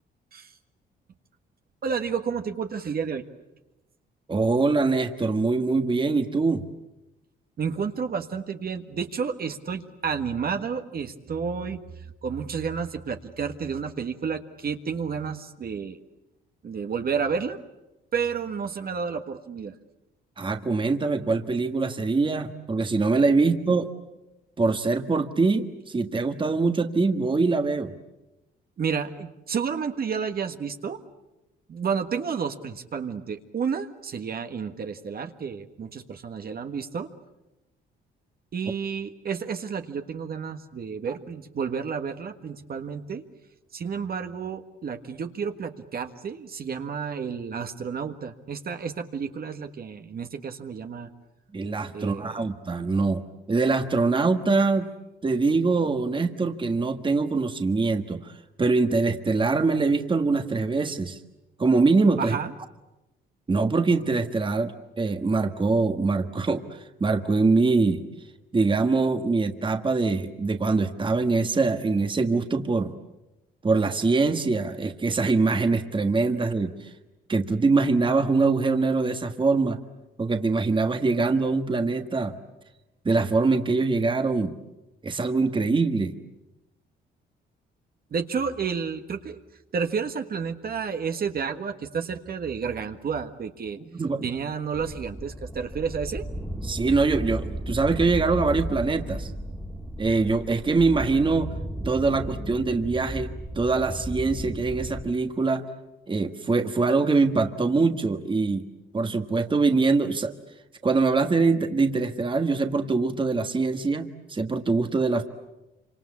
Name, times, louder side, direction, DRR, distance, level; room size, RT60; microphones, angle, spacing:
voice 1, 1.8-3.2 7.6-11.8 12.2-16.0 16.6-17.6 18.1-19.7 23.4-23.5 28.8-31.0 31.7-37.1 38.5-43.2 43.7-51.1 51.9-52.5 62.2-62.5 88.1-89.4 89.7-93.8 94.2-96.3, right 6 dB, 50° right, 6 dB, 1.6 m, -31 dB
voice 2, 4.3-6.6 20.4-23.9 24.6-27.9 51.5-54.9 55.2-58.3 58.6-61.2 61.6-62.4 63.5-68.1 68.5-72.9 73.6-76.7 77.3-79.8 80.2-82.4 83.0-84.5 85.0-86.2 93.9-94.3 96.6-99.3 100.0-101.5 101.8-105.7 106.1-108.7 108.9-110.3 110.8-115.2, right 3 dB, 25° right, 7 dB, 1.5 m, -23 dB
sound 1, 94.7-105.1, right 1 dB, ahead, 2.2 m, -34 dB
26.5 x 26.0 x 8.5 m, 0.97 s
cardioid pair, 90°, 20 cm